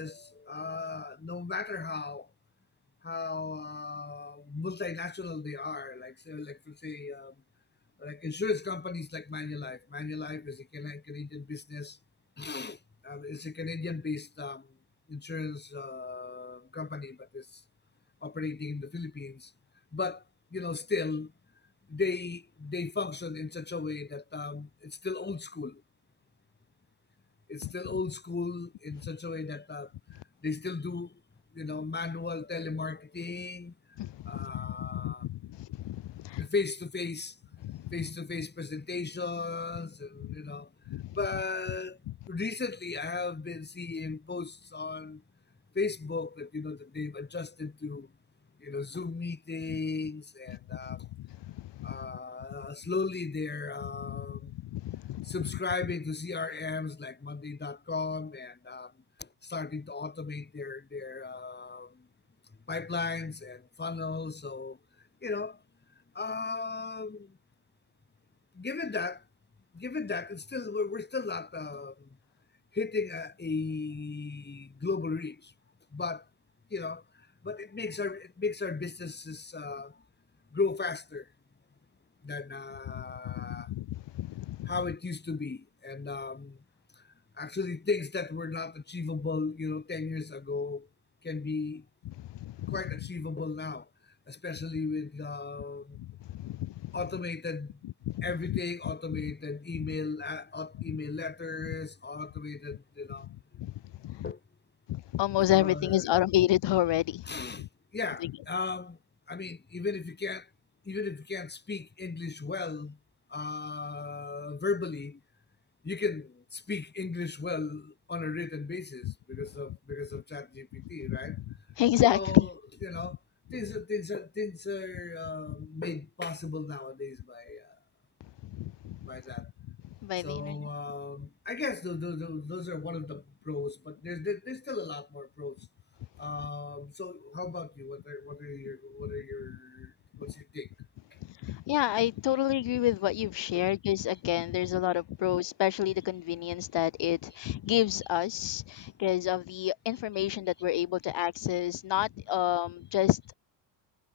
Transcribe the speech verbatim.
uh, no matter how how uh, multinational they are, like so, like for say um, like insurance companies like Manulife. Manulife is a Cana- Canadian business. Um, it's a Canadian-based um, insurance uh, company, but it's operating in the Philippines. But you know, still they they function in such a way that um, it's still old school. It's still old school in such a way that uh, they still do, you know, manual telemarketing, uh, face-to-face, face-to-face presentations, and you know. But recently, I have been seeing posts on Facebook that you know that they've adjusted to, you know, Zoom meetings, and um, uh, slowly they're um, subscribing to C R Ms like Monday dot com and um, starting to automate their their um, pipelines and funnels. So you know, um, given that, given that, it's still we're, we're still not um, hitting a, a global reach, but you know, but it makes our it makes our businesses uh, grow faster than uh, how it used to be, and um, actually things that were not achievable, you know, ten years ago can be quite achievable now, especially with um, automated everything, automated email, uh, aut- email letters, automated, you know, Almost everything is uh, automated already. yeah. Um, I mean, even if you can't, even if you can't speak English well, uh, verbally, you can speak English well on a written basis because of because of ChatGPT, right? Exactly. So you know, things are things are things are um, made possible nowadays by uh, by that. By the So internet. um, I guess those, those, those are one of the pros, but there's there- there's still a lot more pros. Um, so how about you? What are what are your what are your what's your take? Yeah, I totally agree with what you've shared because again, there's a lot of pros, especially the convenience that it gives us because of the information that we're able to access, not um just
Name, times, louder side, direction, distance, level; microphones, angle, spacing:
voice 1, 0.0-2.3 3.0-7.3 8.0-12.0 12.4-12.8 13.0-14.6 15.1-17.5 18.2-19.5 19.9-20.2 20.5-21.3 21.9-25.8 27.5-29.9 30.4-31.1 31.6-33.7 34.3-35.3 36.4-37.3 37.9-40.7 41.1-42.0 42.3-45.2 45.8-48.1 48.6-51.0 51.8-54.5 55.2-58.9 59.4-61.9 62.7-64.8 65.2-65.6 66.1-67.3 68.6-69.2 69.7-71.9 72.7-75.5 75.9-76.2 76.7-77.0 77.4-79.9 80.5-81.2 82.2-83.7 84.7-86.6 87.4-90.9 91.2-91.8 92.7-93.8 94.3-96.0 96.9-97.8 98.2-103.3 104.2-104.4 105.5-106.1 107.2-107.6 107.9-109.0 109.3-110.5 110.9-113.0 113.3-115.2 115.8-121.4 122.1-123.2 123.5-127.7 129.1-129.5 130.2-135.6 136.2-139.9 140.2-140.7 143.5-143.7 144.6-144.7 145.2-145.3 148.8-148.9, left 4 dB, 20° left, 5.9 m, -36 dB
voice 2, 34.0-36.4 37.6-37.8 40.9-41.0 50.9-51.0 51.8-52.0 54.7-55.2 82.9-83.0 83.4-84.7 92.4-92.7 96.3-96.7 98.1-98.2 98.5-98.6 103.6-103.7 104.0-104.3 104.9-107.2 121.1-121.3 121.8-122.5 128.6-129.0 130.0-130.5 141.4-153.3, left 14 dB, 60° left, 2.6 m, -29 dB
supercardioid pair, 85°, 48 cm